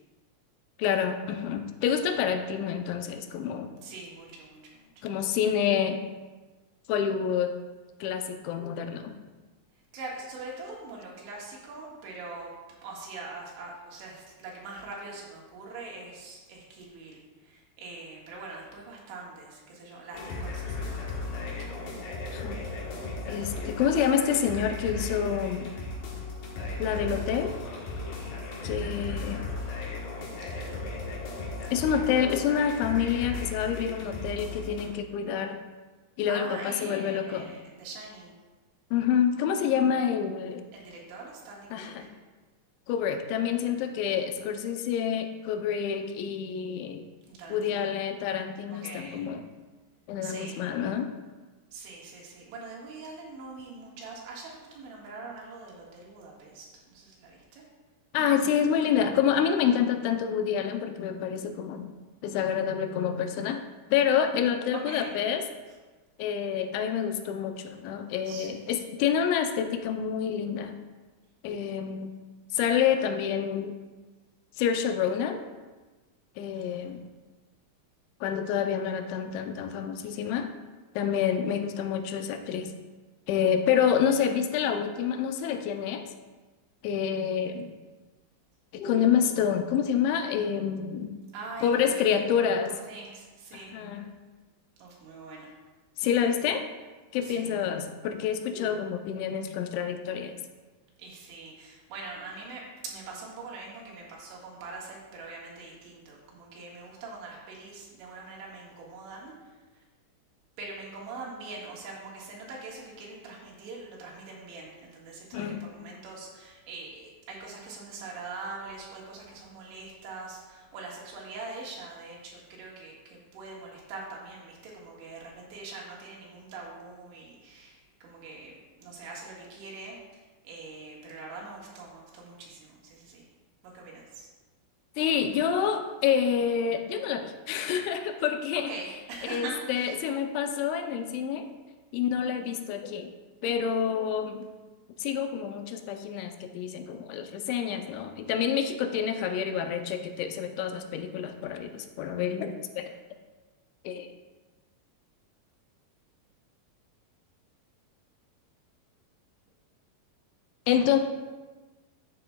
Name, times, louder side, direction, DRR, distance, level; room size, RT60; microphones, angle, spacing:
voice 1, 0.8-3.7 5.0-6.0 6.9-7.5 8.0-9.2 22.3-22.6 23.3-25.7 26.8-27.5 28.6-29.5 31.7-35.6 36.2-37.5 38.9-40.6 41.7-42.1 42.9-47.1 47.5-49.4 50.1-51.1 58.1-61.9 62.2-63.6 63.9-65.4 66.2-70.7 71.4-72.1 72.5-73.8 74.6-75.4 76.4-77.0 78.2-80.5 81.0-82.7 83.3-86.0 86.8-87.7 88.7-91.1 91.6-92.7 93.7-94.1 96.0-96.7 97.1-100.3 115.3-115.6 135.0-138.7 139.3-141.5 141.9-143.1 143.4-144.4 145.0-152.9 153.8-154.1 160.7-161.0, left 8 dB, 85° left, 6 dB, 3.0 m, -28 dB
voice 2, 3.8-4.9 9.9-12.5 12.8-21.9 22.4-23.1 23.5-23.7 30.4-30.9 36.3-38.3 40.7-42.1 47.2-47.9 48.7-49.3 50.2-50.6 51.7-57.6 64.7-65.2 65.7-65.8 68.3-68.7 76.6-76.9 91.3-93.7 94.8-95.5 97.2-97.5 101.0-109.5 110.6-133.3 133.6-134.3 138.6-140.0, right 3 dB, 85° right, -3 dB, 4.0 m, -43 dB
sound 1, 20.1-34.9, left 3 dB, 65° left, 2.7 m, -36 dB
11.5 x 8.5 x 2.3 m, 1.3 s
omnidirectional pair, 5.2 m